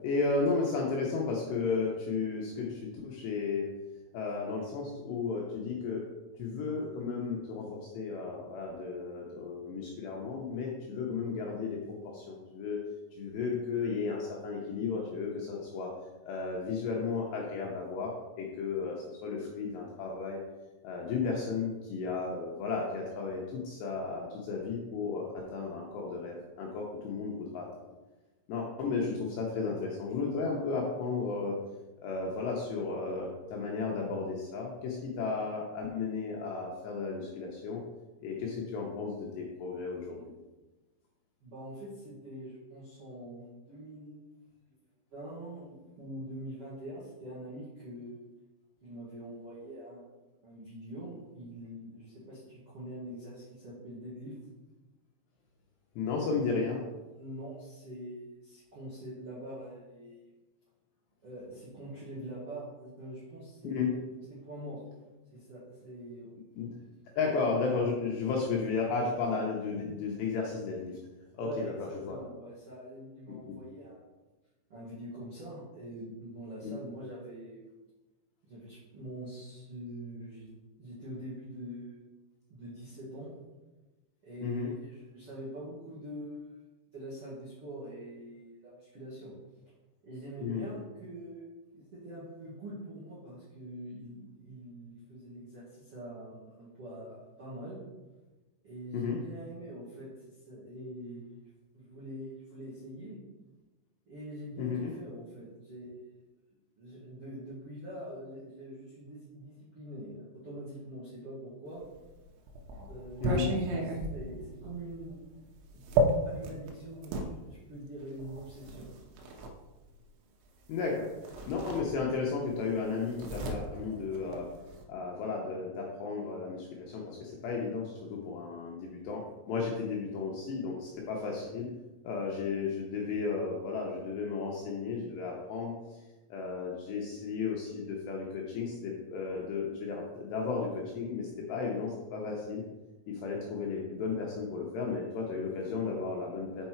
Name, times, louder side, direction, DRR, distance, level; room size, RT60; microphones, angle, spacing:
voice 1, 0.0-3.7 4.1-6.0 6.4-12.8 13.2-15.9 16.3-19.0 19.2-20.4 20.8-27.9 28.5-31.6 32.0-37.8 38.2-40.3 56.0-56.8 63.6-63.9 66.6-66.7 67.2-71.0 71.3-72.2 73.3-73.6 76.6-76.7 84.4-84.7 90.4-90.6 98.9-99.2 104.6-104.9 113.2-113.5 120.7-121.1 121.5-124.5 124.9-131.7 132.0-135.7 136.3-142.6 143.1-146.7, left 4 dB, 80° left, -2 dB, 2.6 m, -34 dB
voice 2, 41.4-44.2 44.7-44.8 45.1-48.2 48.8-50.1 50.4-54.3 57.2-60.2 61.2-64.8 65.3-66.3 71.4-74.1 74.7-77.6 78.4-80.5 80.8-82.0 82.5-83.3 84.2-86.4 86.9-89.3 90.0-91.4 91.7-97.8 98.6-101.3 101.7-103.2 104.0-106.0 106.8-111.8 112.8-113.3 113.8-115.3 115.7-115.8 116.2-118.9, right 1 dB, 55° right, -10 dB, 1.6 m, -44 dB
sound 1, 112.0-117.3 118.2-119.5 120.8-120.9 121.2-122.3 122.6-124.8, right 1 dB, 85° right, 3.6 m, -33 dB
6.8 x 5.5 x 4.4 m, 1.1 s
omnidirectional pair, 5.8 m